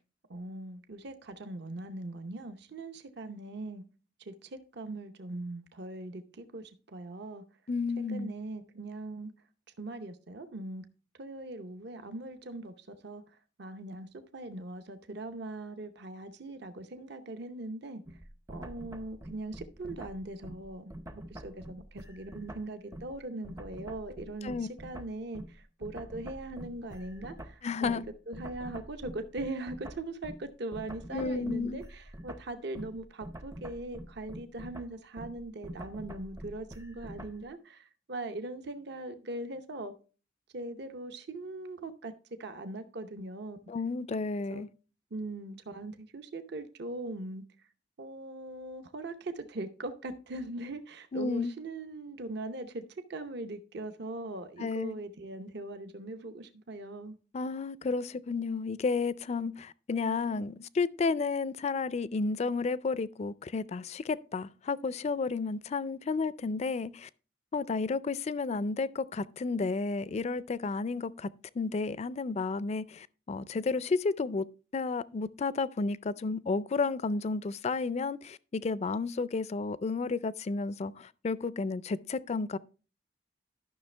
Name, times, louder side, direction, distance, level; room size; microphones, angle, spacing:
voice 1, 0.3-3.8 4.3-7.4 8.1-9.3 9.8-10.8 11.2-13.2 13.6-18.0 18.5-39.9 40.5-42.1 42.4-43.6 44.5-44.7 45.1-47.4 48.0-52.8 53.1-57.2, right 2 dB, 60° right, 0.8 m, -40 dB
voice 2, 7.7-8.3 24.4-24.7 27.6-28.0 31.1-31.8 43.7-44.7 51.1-51.5 54.6-54.9 57.3-67.1 67.5-71.3 71.6-74.5 74.7-82.6, left 4 dB, 35° left, 0.4 m, -32 dB
sound 1, 18.0-23.2 23.4-37.4, right 1 dB, 15° right, 0.5 m, -46 dB
12.5 x 6.0 x 3.3 m
head